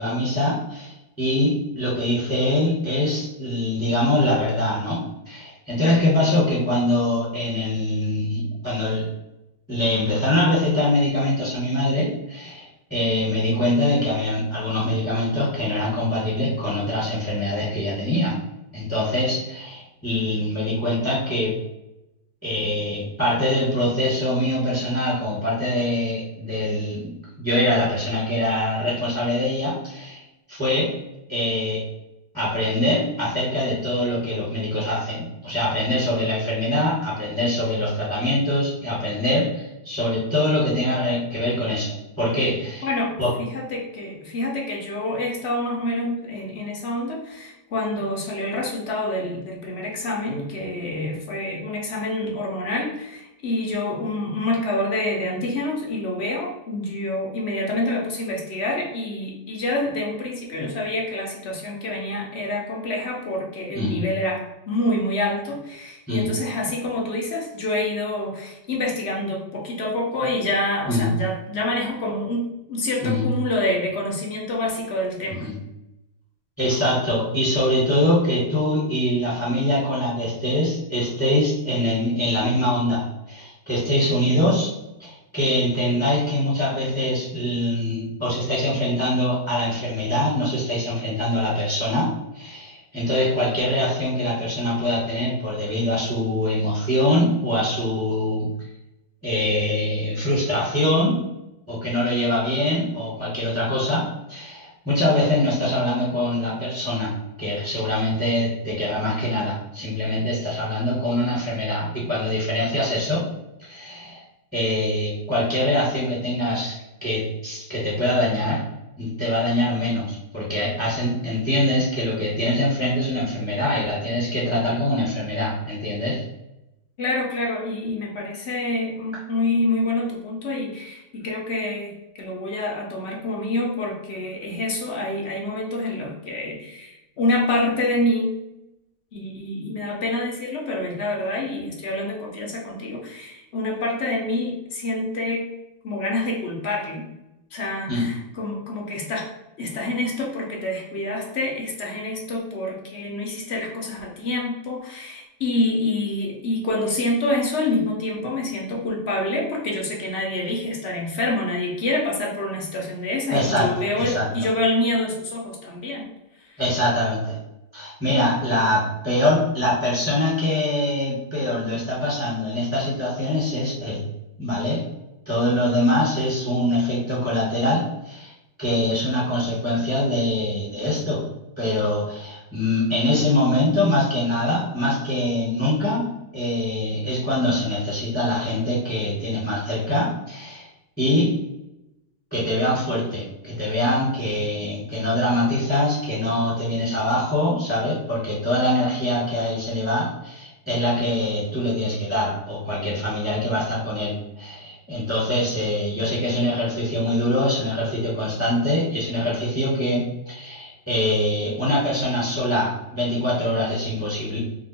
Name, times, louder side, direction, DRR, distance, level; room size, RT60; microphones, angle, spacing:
voice 1, 0.0-9.1 9.7-18.4 18.7-21.5 22.4-30.2 30.5-31.0 31.3-31.8 32.3-42.9 43.2-43.3 63.7-64.0 66.1-66.3 70.9-71.1 73.0-73.3 75.4-75.5 76.6-84.7 85.0-98.5 99.2-101.2 101.7-107.1 107.4-113.2 113.6-114.2 114.5-116.8 117.0-118.6 119.0-126.2 147.9-148.1 163.3-164.2 166.6-167.4 167.7-174.0 174.4-174.8 175.2-178.3 178.6-181.2 181.6-190.7 191.0-191.3 192.3-214.4, left 1 dB, 5° left, -8 dB, 1.2 m, -23 dB
voice 2, 42.8-75.5 127.0-138.3 139.1-145.5 145.8-147.0 147.5-149.3 149.6-166.1 166.4-166.6, left 2 dB, 65° left, 0 dB, 0.6 m, -27 dB
2.9 x 2.3 x 4.0 m, 0.89 s
omnidirectional pair, 1.8 m